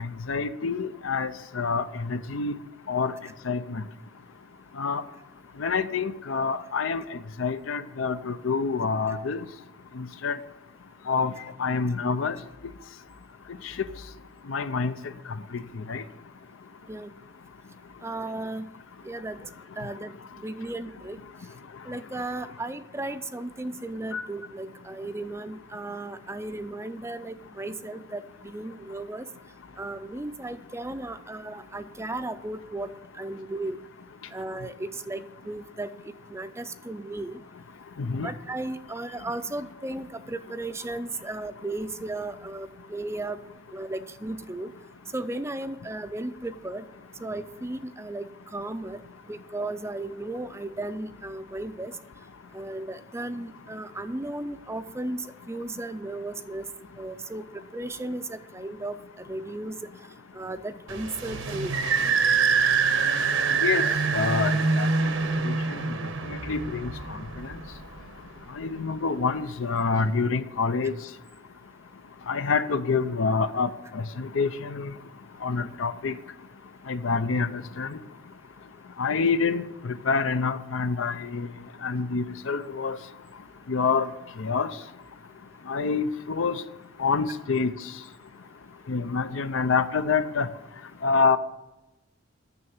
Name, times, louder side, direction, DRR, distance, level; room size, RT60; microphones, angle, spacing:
voice 1, 0.0-2.6 2.9-3.1 3.5-3.8 4.8-5.0 5.6-9.4 10.0-10.4 11.1-11.3 11.6-12.4 14.5-14.9 15.5-16.0 24.1-24.2 38.0-38.3 63.6-63.8 64.1-64.9 65.4-65.8 66.3-67.5 68.6-70.9 72.3-74.9 75.4-76.1 76.9-78.0 79.0-81.5 81.8-83.0 83.7-84.1 84.4-84.7 85.7-86.6 87.0-87.7 88.9-90.5 91.0-91.4, left 5 dB, 80° left, 12 dB, 0.6 m, -27 dB
voice 2, 18.0-18.6 19.0-19.5 19.8-20.1 20.4-21.2 21.9-29.3 29.8-33.8 34.3-35.9 36.3-37.4 38.2-43.4 43.7-44.7 45.1-46.8 47.2-48.2 48.5-49.0 49.3-51.9 52.5-56.7 57.0-57.4 57.7-59.7 60.3-61.7, right 2 dB, 15° right, 11 dB, 0.4 m, -35 dB
sound 1, 60.9-68.2, right 5 dB, 90° right, 1.2 m, -25 dB
9.5 x 6.9 x 7.2 m, 1.0 s
head